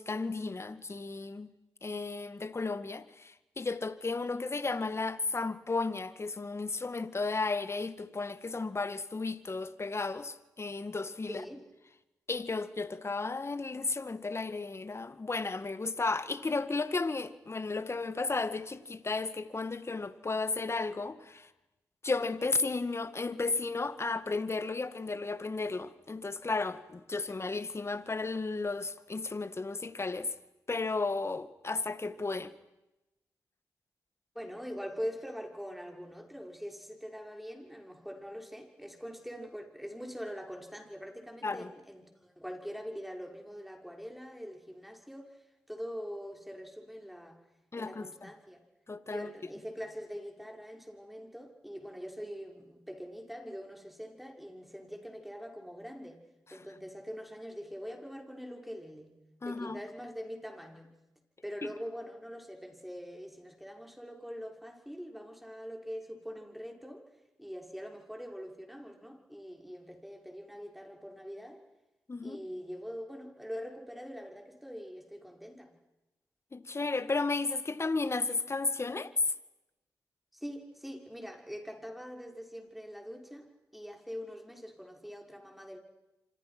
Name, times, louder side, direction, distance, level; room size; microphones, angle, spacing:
voice 1, 0.0-1.5 1.8-11.4 12.3-21.5 22.0-30.3 30.7-32.5 41.4-41.7 47.7-48.3 48.9-49.3 56.5-56.6 59.4-59.8 72.1-72.4 76.5-79.1, left 3 dB, 40° left, 1.9 m, -34 dB
voice 2, 11.3-11.6 34.3-47.4 47.8-48.6 49.1-56.2 56.5-60.9 61.4-67.0 67.4-71.6 72.2-75.7 80.3-85.8, equal, ahead, 6.1 m, -43 dB
30.0 x 26.0 x 6.2 m
supercardioid pair, 40°, 7 cm